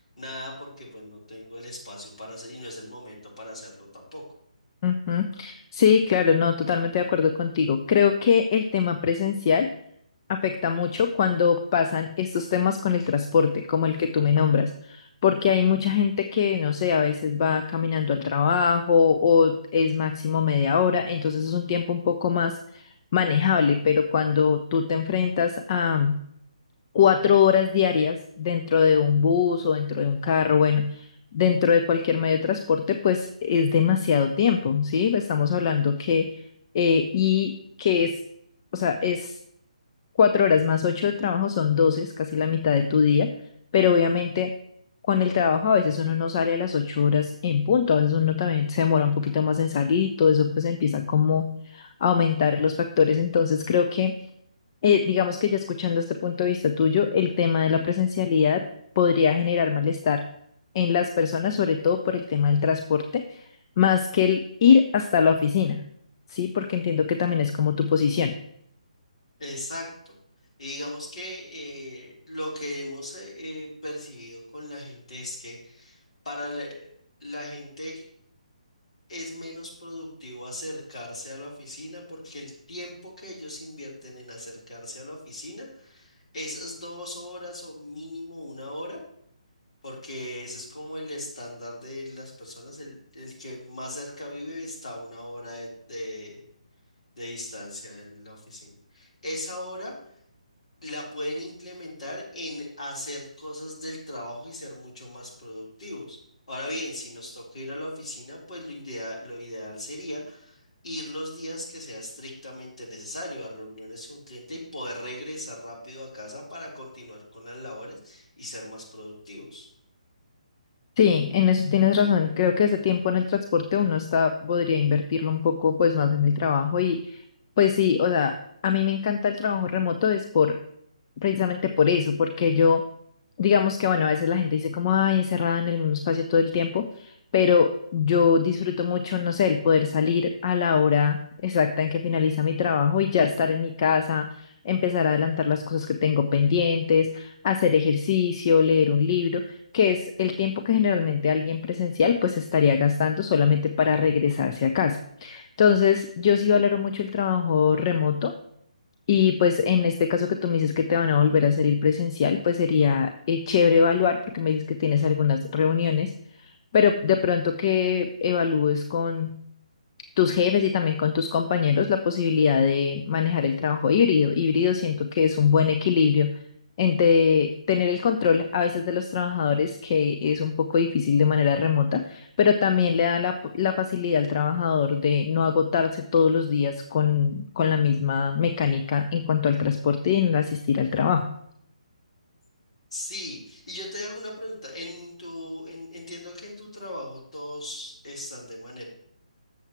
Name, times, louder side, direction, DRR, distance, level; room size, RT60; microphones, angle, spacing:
voice 1, 0.0-4.2 69.4-70.1 70.6-76.0 76.2-76.9 77.2-78.1 79.1-89.0 89.8-96.4 97.1-99.9 100.8-106.2 106.5-119.7 192.9-198.9, left 1 dB, 55° left, -3 dB, 3.3 m, -38 dB
voice 2, 4.8-9.7 10.3-26.2 26.9-36.4 36.7-37.5 37.8-38.2 38.7-39.3 40.2-43.3 43.7-44.5 45.1-54.1 54.8-58.6 59.0-60.3 60.7-63.5 63.8-65.8 66.3-68.3 121.0-127.2 127.6-128.4 128.6-130.6 131.2-132.9 133.4-158.3 159.1-166.1 166.4-169.4 170.2-176.4 176.8-191.3, left 7 dB, 40° left, 6 dB, 0.5 m, -22 dB
7.2 x 7.1 x 4.4 m, 0.69 s
figure-of-eight pair, 145°, 4 cm